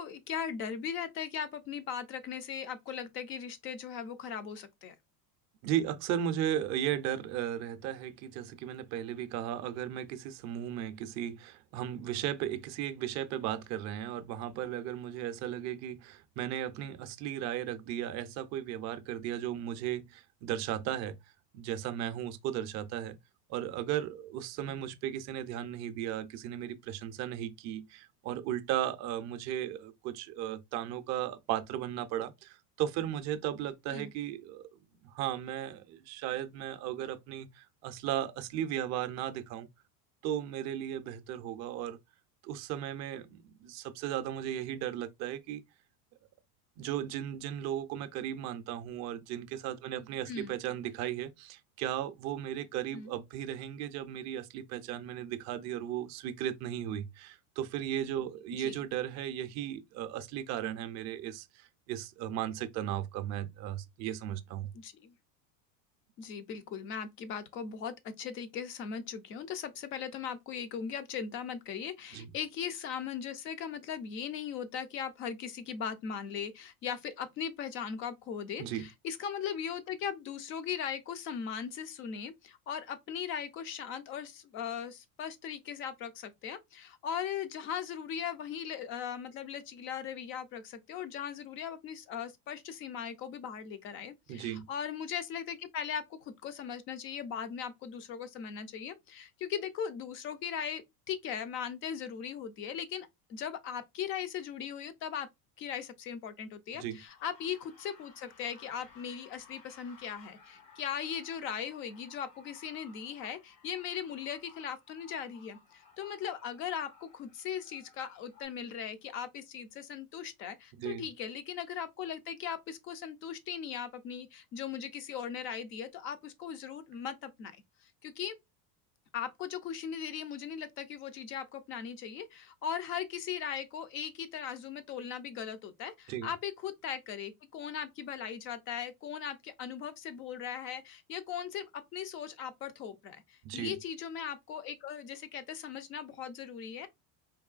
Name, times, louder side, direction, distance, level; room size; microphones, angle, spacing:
voice 1, 0.0-4.9 33.9-34.1 50.3-50.5 52.9-53.1 58.6-58.8 64.7-65.1 66.2-105.3 105.6-127.5 127.8-128.4 129.1-146.9, left 8 dB, 30° left, 0.4 m, -39 dB
voice 2, 5.6-21.2 21.5-23.2 23.5-39.7 40.2-42.0 42.4-45.6 46.8-64.7 72.1-72.3 78.6-78.9 94.3-94.7 106.8-107.0 120.8-121.1 136.1-136.3 143.4-143.7, right 11 dB, 35° right, 0.5 m, -36 dB
sound 1, 107.1-118.4, left 5 dB, 80° left, 2.0 m, -58 dB
4.6 x 3.0 x 2.4 m
supercardioid pair, 150°, 47 cm